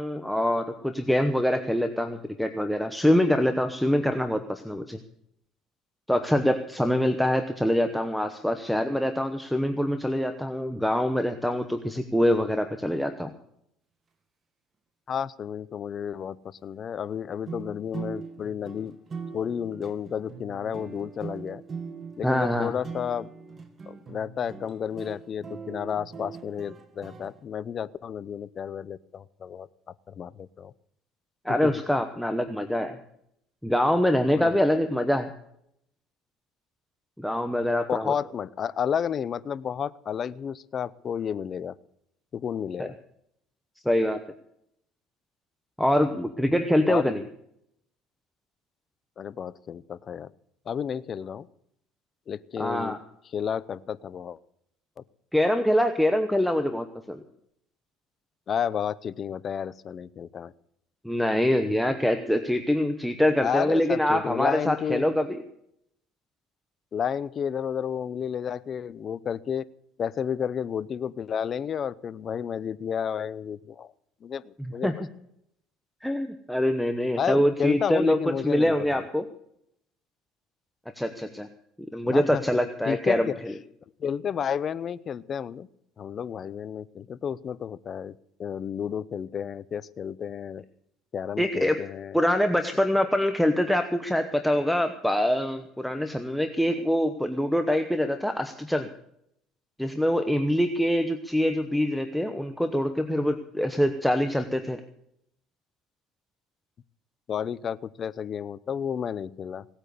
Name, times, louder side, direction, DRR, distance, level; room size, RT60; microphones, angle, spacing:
voice 1, 0.0-5.0 6.1-13.3 22.2-22.7 31.4-33.0 33.6-35.3 37.2-38.1 42.8-42.9 43.8-44.2 45.8-47.2 52.6-53.0 55.3-57.2 61.0-65.4 74.6-74.9 76.0-79.3 81.0-81.5 81.9-83.5 91.4-91.8 92.1-98.9 99.8-104.8, left 1 dB, ahead, 6 dB, 1.0 m, -24 dB
voice 2, 15.1-19.0 19.3-21.6 22.2-23.3 23.9-29.7 30.1-30.7 31.6-31.7 34.3-34.6 37.9-41.7 42.3-43.0 46.9-47.1 49.2-50.3 50.7-51.5 52.3-53.0 53.3-54.4 55.0-55.1 58.5-60.5 63.4-65.0 66.9-69.6 70.0-73.9 74.2-74.9 77.2-79.1 82.1-82.4 82.8-83.4 84.0-85.7 86.0-88.1 88.4-90.6 91.1-92.2 92.7-92.8 107.3-109.6, left 8 dB, 40° left, 16 dB, 0.7 m, -31 dB
Acoustic performance in Ableton Live, 17.5-27.3, right 5 dB, 30° right, 1.6 m, -41 dB
18.0 x 9.0 x 6.8 m, 0.73 s
cardioid pair, 120°, 0 cm